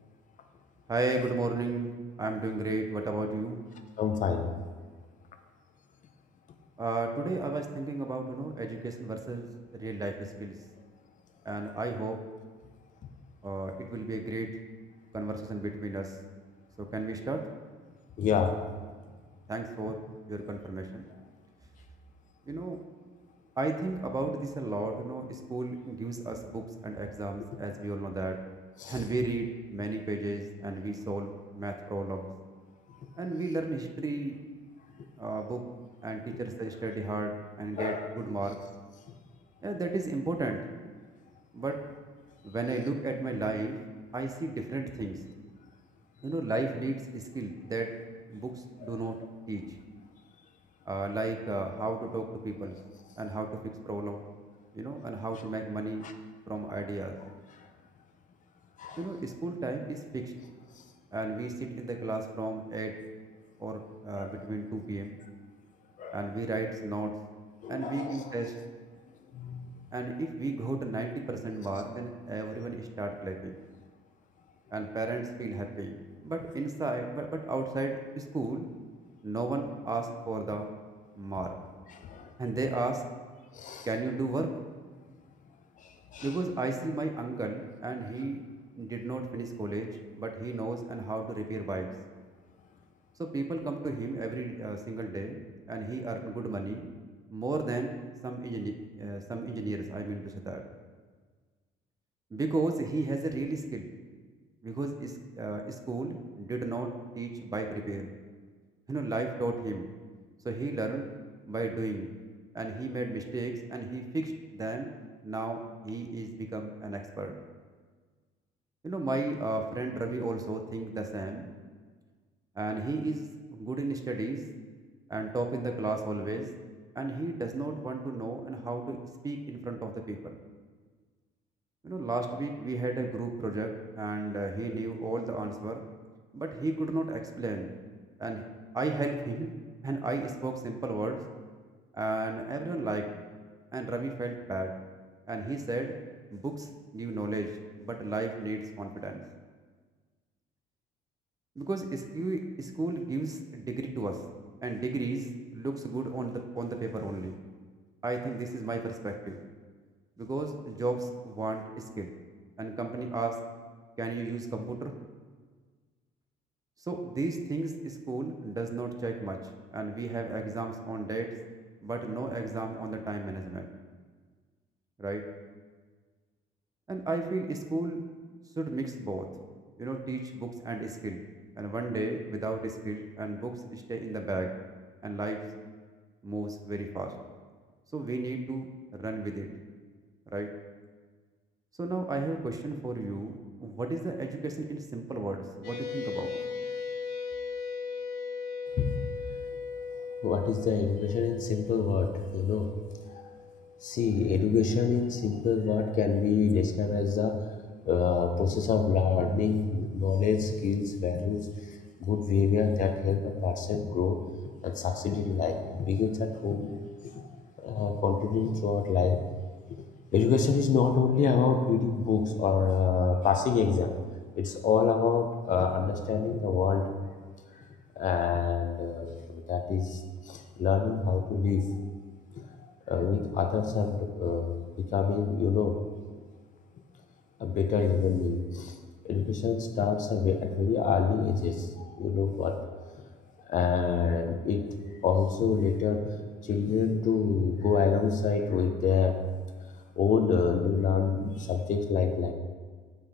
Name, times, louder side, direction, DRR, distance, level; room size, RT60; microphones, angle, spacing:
voice 1, 0.9-1.9 2.2-3.6 6.8-9.5 9.7-10.5 11.4-12.2 13.4-14.5 15.1-16.2 16.8-17.4 19.5-20.0 20.3-21.1 22.5-22.8 23.6-28.4 28.9-32.3 33.2-34.4 35.2-35.6 36.0-38.6 39.6-40.6 41.5-41.8 42.4-43.8 44.1-45.2 46.2-47.9 48.3-49.2 49.5-49.6 50.9-52.7 53.2-53.5 53.9-54.2 54.7-56.1 56.5-57.2 59.0-60.3 61.1-62.9 63.6-65.2 66.1-67.1 67.7-68.5 69.9-73.6 74.7-78.7 79.2-80.7 81.2-81.6 82.4-83.0 83.9-84.5 86.2-88.4 88.8-89.9 90.1-91.9 93.2-96.9 97.3-97.9 98.2-100.6 102.3-103.9 104.6-106.9 107.1-108.1 108.9-109.9 110.4-111.1 111.5-112.1 112.5-114.9 115.2-115.6 115.8-117.3 118.8-121.5 122.6-124.4 125.1-126.5 127.0-129.0 129.2-130.4 131.8-135.8 136.3-137.7 138.2-138.4 138.7-139.5 139.8-141.2 141.9-143.1 143.7-144.7 145.3-145.9 146.3-147.5 147.8-149.2 151.6-154.2 154.6-157.4 158.0-159.4 160.2-162.2 162.6-163.4 164.0-165.0 166.9-169.4 169.7-171.3 171.8-173.7 175.0-175.2 176.9-178.0 178.6-179.3 179.8-181.2 181.6-184.5 185.0-185.4 186.2-187.1 187.9-189.5 190.3-190.5 191.8-196.3, right 2 dB, 20° right, 5 dB, 0.6 m, -34 dB
voice 2, 4.0-4.5 18.2-18.6 19.8-19.9 28.8-29.0 37.8-38.1 48.8-48.9 49.7-49.8 56.0-56.1 58.8-59.0 64.2-64.3 66.0-66.2 67.6-68.3 69.3-69.9 82.0-82.3 83.5-83.9 86.1-86.3 198.8-198.9 200.2-202.7 203.8-207.4 207.8-211.4 212.0-214.2 214.6-216.7 217.0-217.3 217.6-219.2 220.1-223.9 224.4-226.8 227.6-227.7 228.0-230.0 230.3-231.8 232.3-234.6 234.9-235.8 237.4-238.7 239.0-242.6 243.5-244.7 245.0-246.0 246.4-249.2 250.0-252.3, left 6 dB, 50° left, 6 dB, 0.6 m, -27 dB
sound 1, 195.6-204.3, left 5 dB, 75° left, 0.9 m, -38 dB
6.7 x 5.6 x 3.4 m, 1.5 s
cardioid pair, 110°, 17 cm